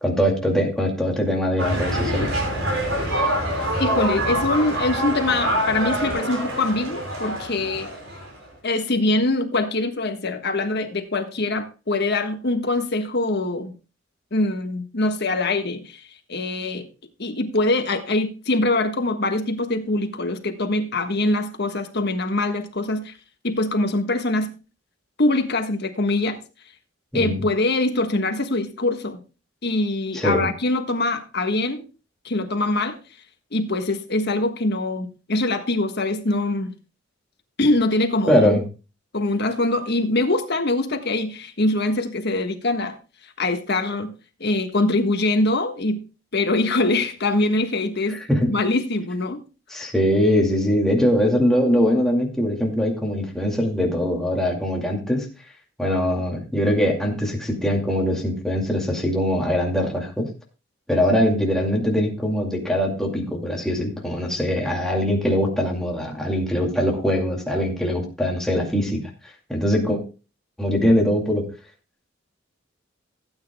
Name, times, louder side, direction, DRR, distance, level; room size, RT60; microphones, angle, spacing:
voice 1, 0.0-2.3 27.1-27.4 30.1-30.5 38.3-38.6 48.1-48.5 49.7-55.3 55.8-60.3 60.9-69.1 69.5-70.0 70.6-71.4, equal, 5° left, -1 dB, 2.3 m, -22 dB
sound 1, 1.6-8.4, right 1 dB, 80° right, 4.9 m, -25 dB
voice 2, 3.8-7.9 8.6-13.7 14.3-16.9 17.2-23.1 23.4-24.5 25.2-26.4 27.1-29.2 29.6-31.8 32.2-33.0 33.5-36.8 37.6-38.6 39.1-43.0 43.4-44.1 44.4-46.0 46.3-48.2 48.5-49.4, left 2 dB, 55° left, 6 dB, 1.4 m, -23 dB
17.0 x 9.0 x 2.2 m, 0.32 s
head